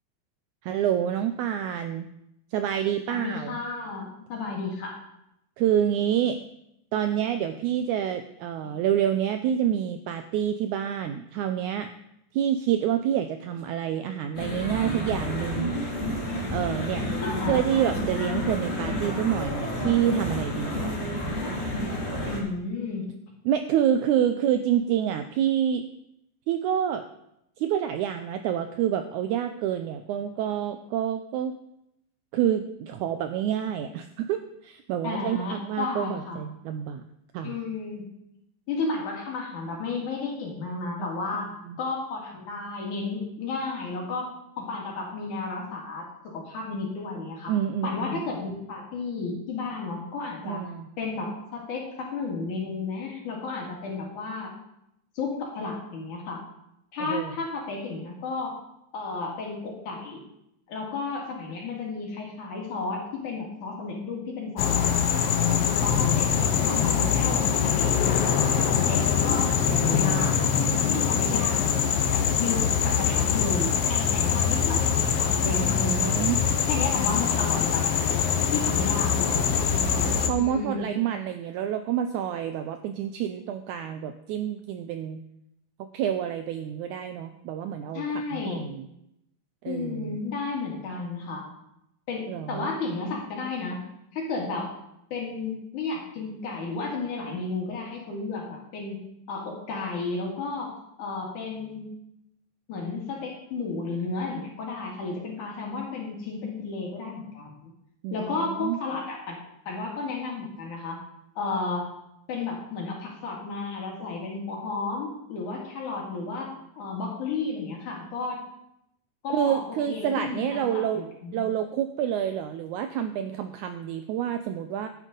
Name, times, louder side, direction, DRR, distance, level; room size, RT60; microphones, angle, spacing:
voice 1, 0.6-2.1 2.5-3.6 5.6-6.4 6.9-11.9 12.3-15.7 16.5-17.1 17.5-21.0 23.4-25.8 26.5-27.0 27.6-31.6 32.3-37.0 37.3-37.6 41.0-41.8 47.5-48.3 50.4-50.9 57.0-57.3 67.0-67.4 75.4-76.4 79.8-85.2 85.8-88.9 89.6-90.2 92.3-92.7 108.0-108.8 119.3-121.0 121.3-124.9, right 10 dB, 90° right, 8 dB, 1.7 m, -28 dB
voice 2, 3.1-5.0 8.6-8.7 17.2-17.7 22.3-23.1 35.0-36.4 37.4-38.1 38.7-44.3 44.6-47.5 47.8-50.6 51.0-51.8 52.1-54.5 55.2-56.4 56.9-58.6 58.9-60.2 60.7-64.9 65.8-68.3 68.6-70.4 70.9-71.7 72.1-76.3 76.7-77.8 78.5-79.4 80.4-80.9 87.9-88.6 89.7-91.4 92.1-93.8 94.1-94.7 95.1-99.0 99.3-101.8 102.7-107.7 108.1-109.4 109.7-111.0 111.4-111.9 112.3-116.5 116.8-118.4 119.2-119.6 119.9-121.4, left 3 dB, 60° left, -2 dB, 3.7 m, -33 dB
sound 1, 14.3-22.4, equal, 20° left, 2.0 m, -30 dB
sound 2, 64.6-80.3, left 7 dB, 80° left, 1.4 m, -23 dB
12.5 x 9.1 x 3.9 m, 0.81 s
omnidirectional pair, 4.0 m